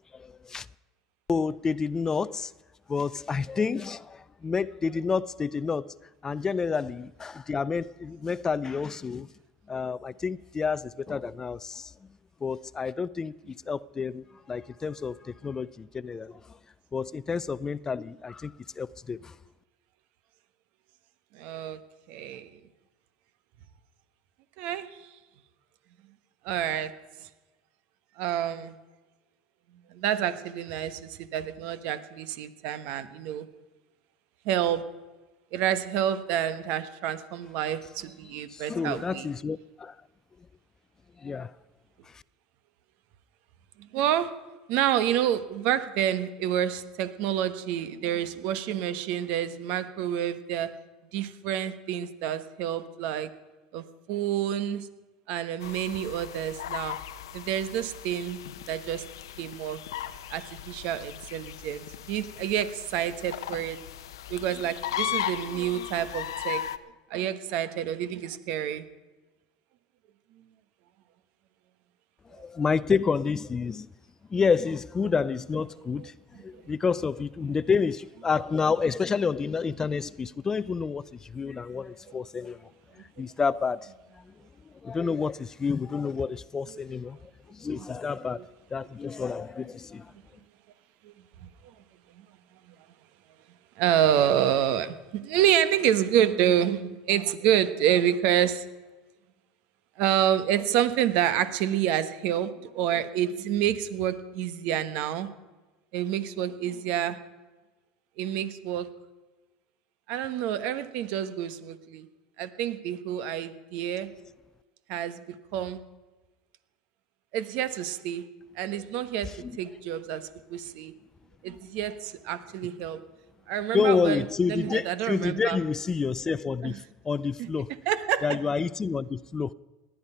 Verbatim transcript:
So they did not, but I think me- they did not. They did not, and generally, they are men- mentally also. Um, I think theirs is better than ours, but I don't think it helped them like in terms of technology generally. But in terms of mentally, I think it helped them. Okay. Okay. All right. Um, that's actually nice to see that technology actually saved time and you know help. It has helped and has transformed life to be a So better that way. is what, yeah. Well, now you know back then it was technology. There is washing machine. There's microwave. There are different things that helped, like uh, phones and uh, many others. Now there's this thing that just came up, artificial intelligence. Do you, are you excited for it? Because like this is the new type of tech. Are you excited or do you think it's scary? My take on this is yes, it's good and it's not good because of it. The thing is, at now, especially on the inter- internet space, we don't even know what is real and what is false anymore. It's that bad. We don't know what is real. We don't know what is false anymore. So it is that bad. That's just what I'm going to say. Oh, me, I think it's good though. It's good uh, because um, it's something that actually has helped, or it makes work easier now. It makes work easier. It makes work. I don't know. Everything just goes smoothly. I think the whole idea has become it's here to stay, and it's not here to take jobs as people say. It's here to actually help. I Don't remember worry. when Till let the me. I day, don't till the day you remember. will see yourself on the on the floor, that you are eating on the floor.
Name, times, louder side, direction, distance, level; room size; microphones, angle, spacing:
voice 1, 0.1-0.7 1.3-2.5 2.9-5.9 6.2-9.3 9.7-11.9 12.4-16.6 16.9-19.4 38.5-40.0 41.2-41.6 42.1-42.2 72.3-73.9 74.3-82.7 83.0-84.2 84.8-88.4 88.7-90.1 119.4-119.5 123.7-127.7 128.2-129.5, left 5 dB, 25° left, 0.4 m, -29 dB
voice 2, 21.3-21.8 22.1-22.6 24.6-24.9 26.4-26.9 28.2-28.8 29.9-33.5 34.4-34.8 35.5-39.3 43.8-44.3 44.7-50.7 51.1-53.3 53.7-54.9 55.3-57.0 57.3-58.4 58.7-59.0 59.4-59.8 60.3-63.8 64.3-66.6 67.1-68.9 76.0-76.1 76.5-76.6 87.8-87.9 88.3-88.4 91.0-91.1 91.4-91.5 93.8-98.6 100.0-105.3 105.9-107.2 108.2-108.9 110.1-112.1 112.4-114.1 114.9-115.8 117.3-118.2 118.5-120.9 121.4-123.0 123.5-125.6 126.6-126.8 127.9-128.2, right 10 dB, 65° right, 1.2 m, -28 dB
sound 1, 55.6-66.8, left 11 dB, 90° left, 0.7 m, -37 dB
18.5 x 11.5 x 5.6 m
supercardioid pair, 95°, 2 cm